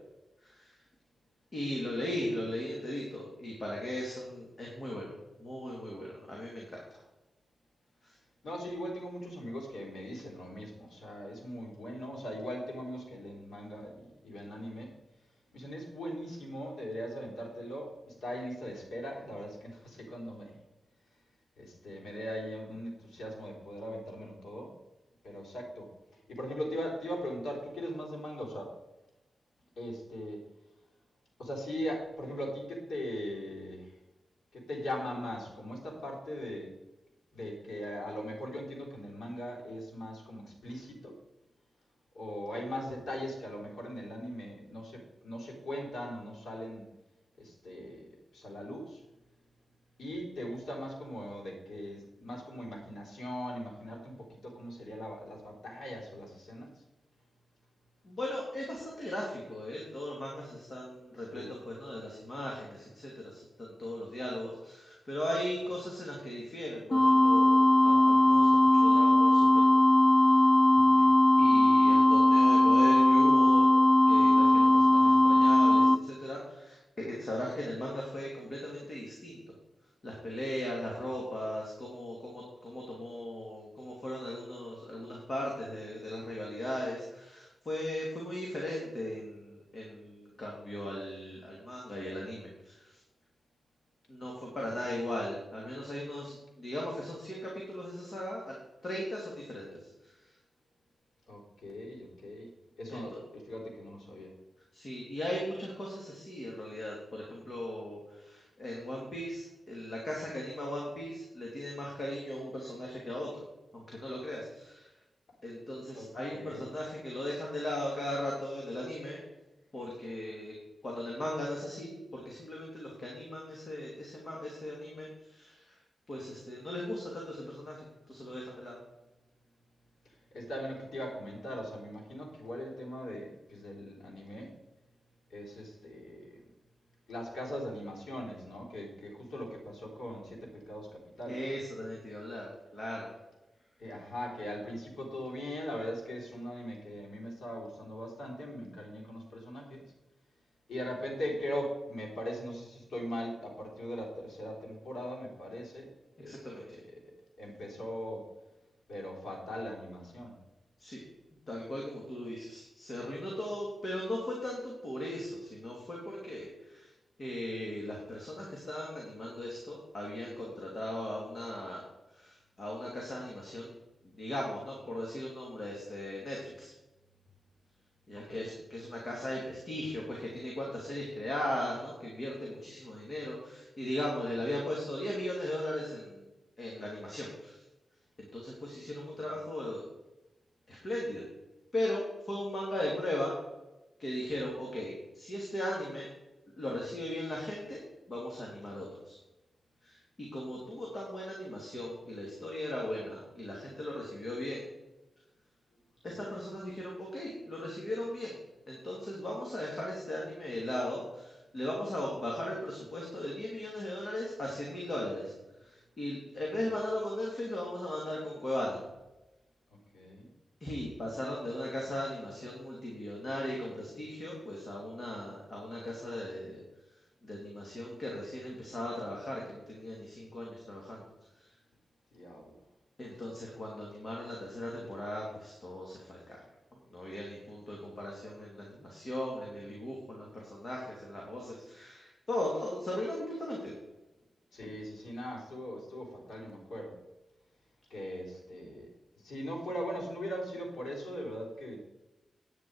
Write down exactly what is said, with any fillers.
Y lo leí, lo leí enterito. Y para qué es, un- es muy bueno. Muy, muy bueno. A mí me encanta. No, sí, igual tengo muchos amigos que me dicen lo mismo, o sea, es muy bueno, o sea, igual tengo amigos que leen manga y, y ven anime. Me dicen, es buenísimo, deberías aventártelo, está en lista de espera, la verdad es que no sé cuándo me, este, me dé ahí un entusiasmo de poder aventármelo todo, pero exacto. Y por ejemplo, te iba, te iba a preguntar, ¿tú quieres más de manga? O sea, este, o sea, sí, por ejemplo, ¿a ti qué te, qué te llama más? Como esta parte de, de que a, a lo mejor yo entiendo que en el manga es más como explícito, o hay más detalles que a lo mejor en el anime no se, no se cuentan o no salen este, pues a la luz. Y te gusta más como de que es más como imaginación, imaginarte un poquito cómo serían la, las batallas o las escenas. Bueno, es bastante gráfico, ¿eh? Todos los mangas están repletos pues, ¿no? de las imágenes, etcétera, están todos los diálogos, pero hay cosas en las que difieren. Por ejemplo, a, a mí me gusta mucho Dragon Ball Super eh, y el torneo de poder que hubo, que trajeron personajes entrañables, etcétera. Eh, sabrás que en el manga fue completamente distinto. Las peleas, las ropas, cómo, cómo, cómo tomó, cómo fueron algunos, algunas partes de, de las rivalidades. Fue, fue muy diferente en, en cambio al, al manga y al anime. No fue para nada igual. Al menos hay unos, digamos que son cien capítulos de esa saga, a treinta son diferentes. Ok, ok. Eso Ento- no, fíjate que no lo sabía. sí, y hay muchas cosas así en realidad. Por ejemplo, en One Piece, la casa que anima One Piece le tiene más cariño a un personaje que a otro, aunque no lo creas. Entonces hay Ok. un personaje que lo dejan de lado a cada rato en el anime, porque cuando en el manga no es así, porque simplemente los que animan ese, ese, ma- ese anime, pues este, no les gusta tanto ese personaje, entonces lo dejan de lado. Es también lo que te iba a comentar, o sea, me imagino que igual el tema de, pues, del anime es este las casas de animaciones, ¿no? Que, que justo lo que pasó con Siete Pecados Capitales. Eso también te iba a hablar, claro. Eh, ajá, que al principio todo bien, la verdad es que es un anime que a mí me estaba gustando bastante, me encariñé con los personajes. Y de repente creo, me parece, no sé si estoy mal, a partir de la tercera temporada, me parece, Exactamente. este, empezó, pero fatal la animación. Sí, tal cual como tú lo dices. Se arruinó todo, pero no fue tanto por eso, sino fue porque eh, las personas que estaban animando esto habían contratado a una, a una casa de animación, digamos, ¿no? Por decir un nombre, este, Netflix, ya Ok. que es, que es una casa de prestigio, pues que tiene cuantas series creadas, ¿no? Que invierte muchísimo dinero, y digamos, le habían puesto diez millones de dólares en, en la animación. Entonces, pues hicieron un trabajo espléndido. Pero fue un manga de prueba que dijeron, ok, si este anime lo recibe bien la gente, vamos a animar otros. Y como tuvo tan buena animación y la historia era buena y la gente lo recibió bien, estas personas dijeron, ok, lo recibieron bien, entonces vamos a dejar este anime de lado, le vamos a bajar el presupuesto de diez millones de dólares a cien mil dólares. Y en vez de mandarlo con Netflix, lo vamos a mandar con Cuevana. Ok. Y pasaron de una casa de animación multimillonaria y con prestigio, pues a una, a una casa de, de animación que recién empezaba a trabajar, que no tenía ni cinco años trabajando. Diablo. Entonces, cuando animaron la tercera temporada, pues todo se fue al carro, ¿no? No había ni punto de comparación en la animación, en el dibujo, en los personajes, en las voces. Todo, todo, se arruinó completamente. Sí, sí, sí, nada, estuvo, estuvo fatal, yo me acuerdo. Que este, si no fuera, bueno, si no hubiera sido por eso, de verdad que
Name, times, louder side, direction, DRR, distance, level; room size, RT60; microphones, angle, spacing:
voice 1, 1.5-5.1 5.4-7.0 8.0-8.2 58.0-69.7 70.2-70.4 71.4-73.7 74.1-79.4 80.0-93.0 94.1-98.5 98.8-100.1 102.9-103.0 104.7-113.3 113.7-114.9 115.4-119.2 119.7-120.6 120.8-125.8 126.1-127.8 128.1-128.8 141.3-143.1 156.2-156.8 160.8-161.0 161.5-166.9 167.2-171.8 172.1-173.7 174.0-176.7 178.1-186.3 186.6-187.6 188.2-189.8 190.7-191.2 191.7-193.3 194.0-196.1 196.6-197.8 198.1-199.2 199.8-204.7 206.0-208.4 208.7-215.3 215.6-218.8 220.6-226.6 227.2-231.0 233.0-236.4 236.9-243.7, left 1 dB, 45° left, -2 dB, 2.8 m, -38 dB
voice 2, 8.4-14.9 15.5-20.6 21.6-24.7 25.2-25.9 26.3-28.7 29.8-30.4 31.4-33.9 34.5-36.7 37.3-41.2 42.1-46.9 47.4-48.0 48.3-49.0 50.0-56.7 61.2-61.5 70.7-71.1 94.7-94.8 95.1-95.3 101.3-102.5 102.8-104.3 115.9-116.7 130.0-134.5 135.3-136.3 137.1-141.5 143.8-149.8 150.7-155.9 156.2-157.0 157.4-158.3 158.9-160.3 178.1-178.5 189.2-189.3 216.5-216.8 219.7-220.3 232.1-232.5 244.5-247.0 247.9-248.9 249.2-251.8, equal, 90° left, -2 dB, 3.5 m, -40 dB
sound 1, 66.9-76.0, left 1 dB, 25° left, 0.7 m, -21 dB
9.7 x 9.4 x 4.9 m, 0.99 s
wide cardioid pair, 90°, 0 cm